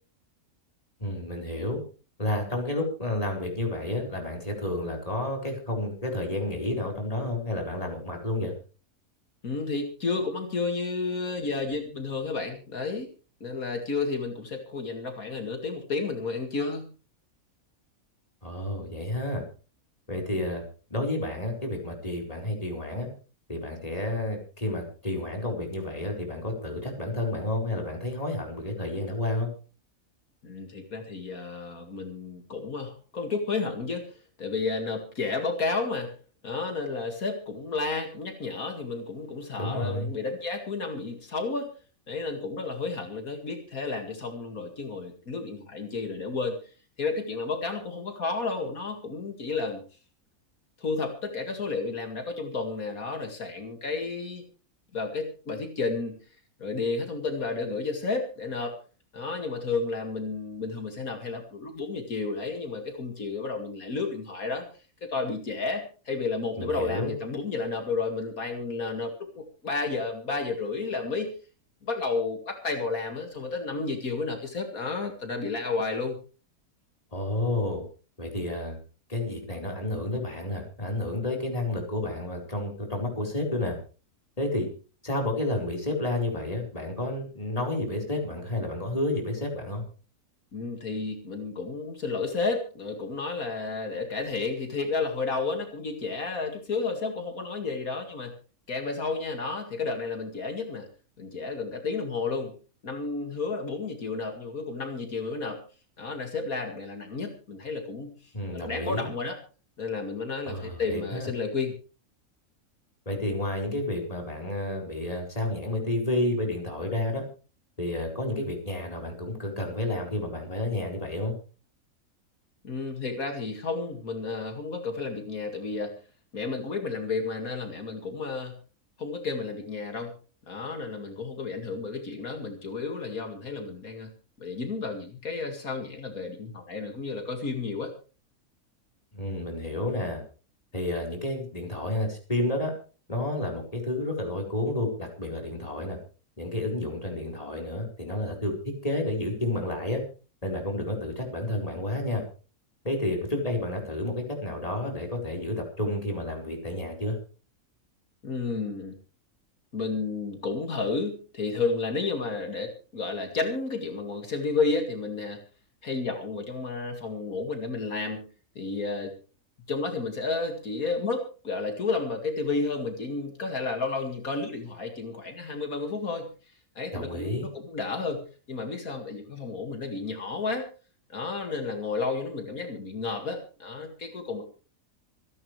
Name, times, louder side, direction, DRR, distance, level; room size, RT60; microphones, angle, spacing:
voice 1, 1.0-1.8 2.2-8.5 18.4-19.4 20.1-20.6 20.9-23.1 23.5-29.5 39.6-40.1 66.6-67.2 77.1-77.8 78.2-78.8 79.1-83.8 84.4-84.7 85.0-89.9 108.3-109.1 110.5-111.3 113.1-117.2 117.8-121.3 139.1-140.2 140.7-142.7 143.1-146.0 146.4-150.0 150.4-152.2 152.8-157.2 176.9-177.5, left 1 dB, 25° left, 1 dB, 4.5 m, -30 dB
voice 2, 9.4-13.1 13.4-16.9 30.4-36.1 36.4-41.7 42.1-49.8 50.8-54.4 54.9-56.2 56.6-58.7 59.1-64.6 65.0-71.3 71.8-76.2 90.5-98.3 98.7-100.9 101.2-102.5 102.8-105.6 106.0-109.4 109.8-111.7 122.6-126.0 126.3-128.6 129.0-130.1 130.5-137.9 158.2-159.0 159.7-165.4 165.8-169.1 169.7-180.7 181.1-184.4, left 4 dB, 75° left, 4 dB, 2.7 m, -32 dB
26.5 x 11.0 x 3.3 m, 0.36 s
omnidirectional pair, 1.5 m